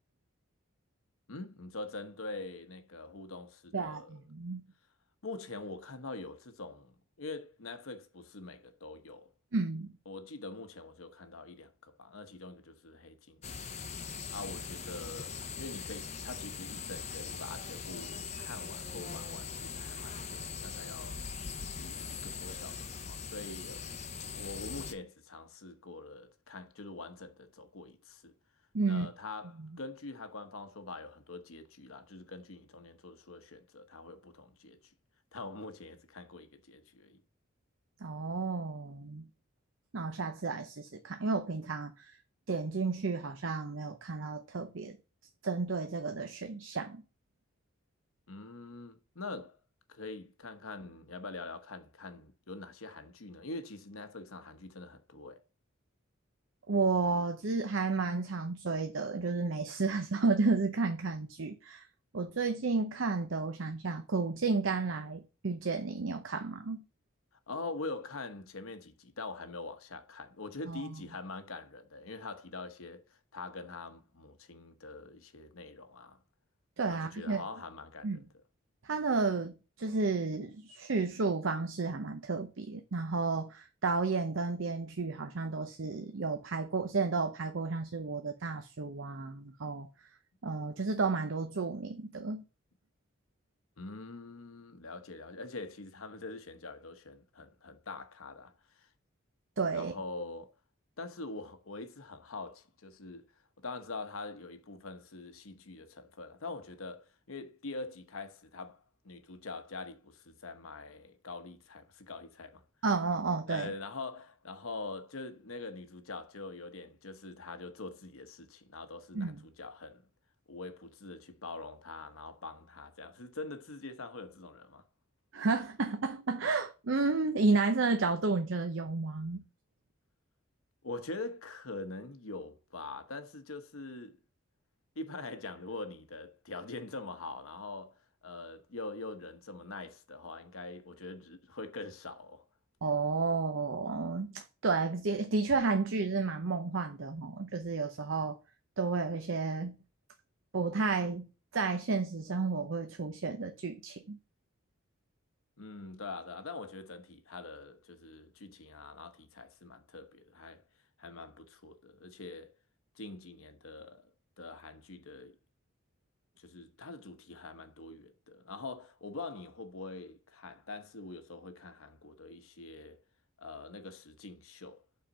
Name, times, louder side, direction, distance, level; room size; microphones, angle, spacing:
voice 1, 1.3-4.2 5.2-9.3 10.1-13.6 14.3-21.2 21.8-23.8 24.4-28.3 28.8-34.9 35.3-37.2 48.3-49.6 49.9-55.4 67.5-76.2 76.9-78.2 93.8-98.9 99.7-100.5 101.0-103.3 103.6-112.6 113.5-120.1 120.5-124.8 130.8-134.2 134.9-142.4 155.6-160.6 161.0-162.6 162.9-164.1 164.4-165.4 166.4-173.0 173.4-174.8, left 3 dB, 90° left, 1.0 m, -44 dB
voice 2, 3.7-4.6 9.5-9.9 28.7-29.1 29.6-29.7 38.0-39.3 39.9-42.2 42.5-45.0 45.4-47.0 56.7-61.9 62.1-66.8 70.7-70.9 76.8-77.4 78.0-78.2 78.8-89.9 90.4-92.4 99.6-99.9 112.8-113.7 119.1-119.4 125.3-129.4 142.8-148.4 148.8-149.8 150.5-151.3 151.5-154.2, right 4 dB, 70° right, 0.7 m, -32 dB
sound 1, 13.4-24.9, left 6 dB, 30° left, 0.6 m, -41 dB
5.6 x 4.3 x 6.2 m
head